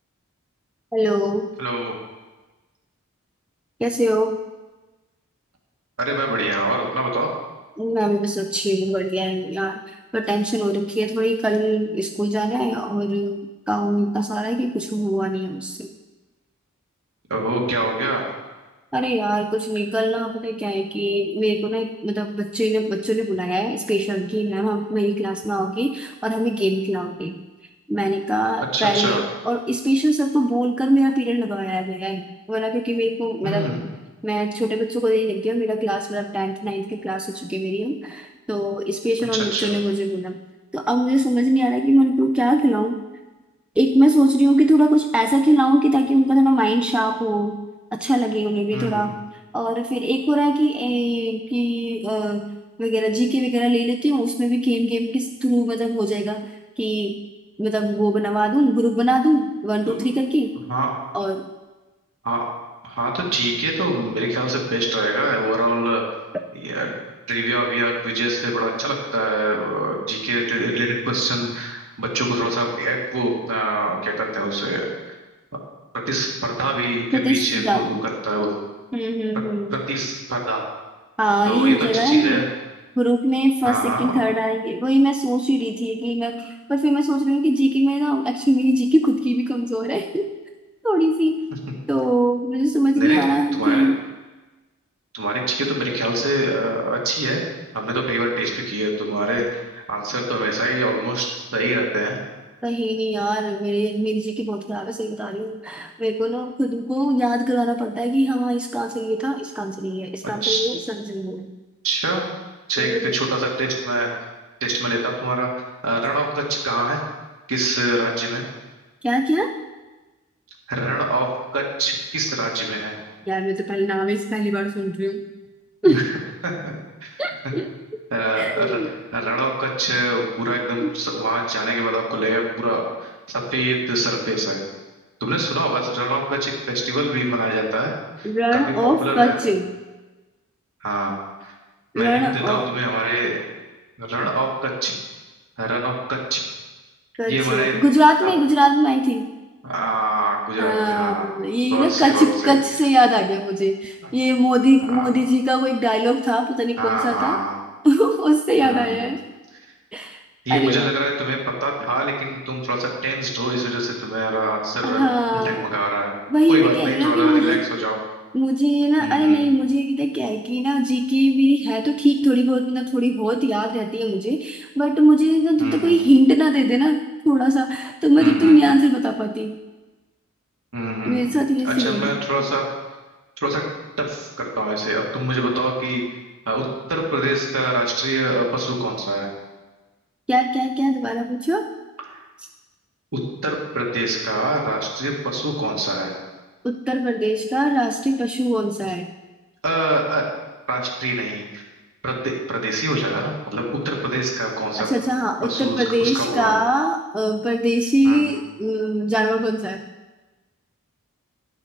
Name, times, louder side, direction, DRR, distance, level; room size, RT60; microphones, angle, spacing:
voice 1, 0.9-1.5 3.8-4.4 7.8-13.4 13.7-15.9 18.9-27.3 27.9-33.7 34.2-40.4 40.7-43.0 43.8-47.6 47.9-49.2 49.5-52.5 52.8-56.4 56.8-57.2 57.6-60.5 61.1-61.5 77.1-78.0 78.9-79.7 81.2-82.5 83.0-90.3 90.8-91.4 91.9-94.0 102.6-111.5 112.8-113.2 119.0-119.5 123.3-125.2 125.8-126.0 127.2-127.7 128.4-128.9 130.8-130.9 138.2-139.7 141.9-142.7 147.2-149.3 150.6-157.4 157.8-159.2 159.9-160.2 160.5-160.9 164.8-165.7 166.3-167.6 168.3-179.6 181.1-182.2 190.3-191.6 196.6-199.1 204.8-209.8, right 1 dB, 5° right, 3 dB, 0.4 m, -21 dB
voice 2, 1.6-2.0 6.0-7.3 17.3-18.2 28.7-29.2 33.4-33.8 39.3-39.8 48.7-49.1 59.9-60.0 60.7-60.9 62.2-62.5 62.8-66.0 66.6-66.9 67.3-74.9 76.1-78.6 79.7-80.6 81.5-82.4 83.6-84.1 93.0-93.2 93.5-93.9 95.1-97.5 97.7-102.2 110.4-110.6 111.8-112.3 112.7-114.1 114.6-115.5 115.8-117.0 117.5-118.4 120.7-123.0 125.9-126.2 126.4-126.7 127.0-127.2 128.1-134.6 135.2-139.4 140.8-141.2 141.4-141.5 142.0-143.4 144.0-144.9 145.6-146.4 147.3-147.8 148.2-148.3 149.6-151.3 151.7-152.5 154.8-155.1 156.8-157.6 158.6-159.1 160.5-165.0 165.3-166.2 166.5-168.0 169.0-169.5 175.6-176.0 178.2-178.6 180.7-181.2 181.6-182.7 183.4-183.7 184.0-186.0 186.5-189.3 192.1-192.2 193.1-196.1 199.6-200.3 200.7-201.6 202.0-204.9 205.4-206.6 208.0-208.2, right 2 dB, 70° right, -1 dB, 1.9 m, -24 dB
11.0 x 6.4 x 5.2 m, 1.1 s
head